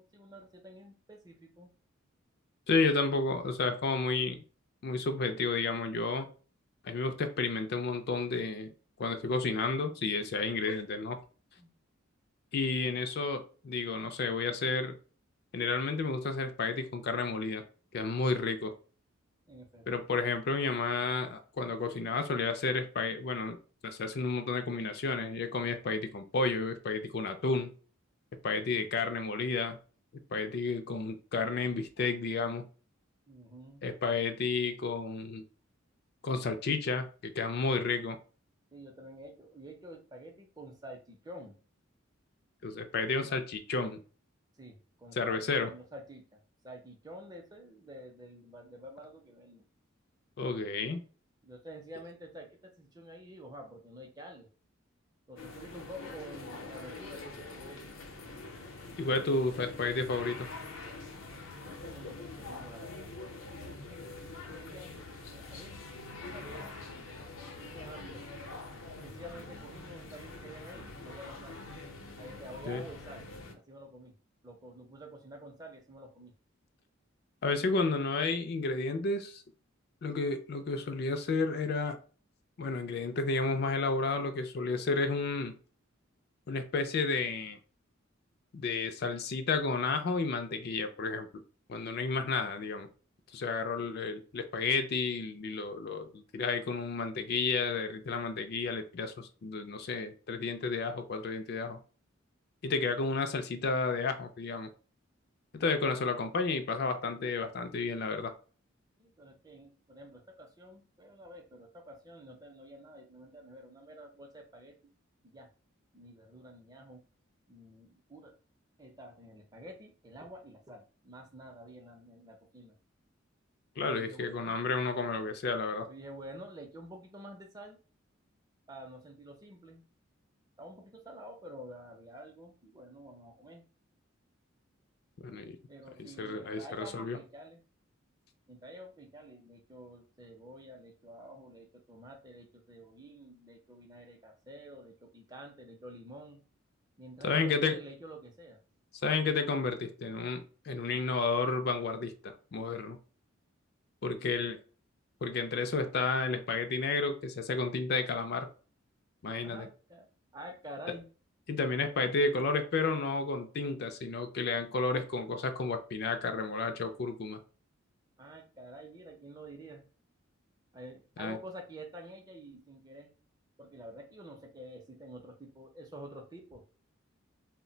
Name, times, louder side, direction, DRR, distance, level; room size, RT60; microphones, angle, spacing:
voice 1, 0.0-1.7 11.6-11.7 19.5-19.9 28.7-28.9 33.3-33.8 38.7-41.6 44.6-49.7 51.4-54.5 55.3-58.0 61.5-63.1 63.6-65.9 66.2-66.7 67.6-68.4 68.9-71.6 72.2-73.3 73.7-74.2 74.4-76.3 105.6-105.8 109.0-114.9 115.2-115.5 115.9-117.0 117.5-118.4 118.8-122.8 123.9-124.6 125.9-127.8 128.7-129.8 130.6-133.6 135.7-137.6 138.5-146.4 147.0-148.6 154.2-154.4 159.4-160.1 160.3-161.1 168.2-169.8 170.7-173.1 173.6-176.6, equal, 20° right, 3 dB, 0.5 m, -49 dB
voice 2, 2.7-4.4 4.8-6.3 6.8-8.7 9.0-11.2 12.5-14.9 15.5-17.6 17.9-18.7 19.9-23.6 23.8-27.7 28.4-29.8 30.3-32.6 33.8-35.4 36.2-38.2 42.6-44.0 45.2-45.7 50.4-51.0 59.0-60.5 72.7-72.8 77.4-79.4 80.0-82.0 82.6-85.6 86.5-87.6 88.5-91.3 91.7-92.9 93.3-101.8 102.6-104.7 105.5-108.3 123.8-125.9 135.2-135.6 136.2-137.2 147.2-147.8 149.0-153.0 154.0-154.6 155.2-158.5 159.2-159.7 161.5-167.4 171.2-171.4, left 4 dB, 50° left, 8 dB, 0.4 m, -31 dB
sound 1, 55.4-73.5, left 3 dB, 90° left, 0.7 m, -45 dB
2.2 x 2.1 x 3.8 m, 0.38 s
head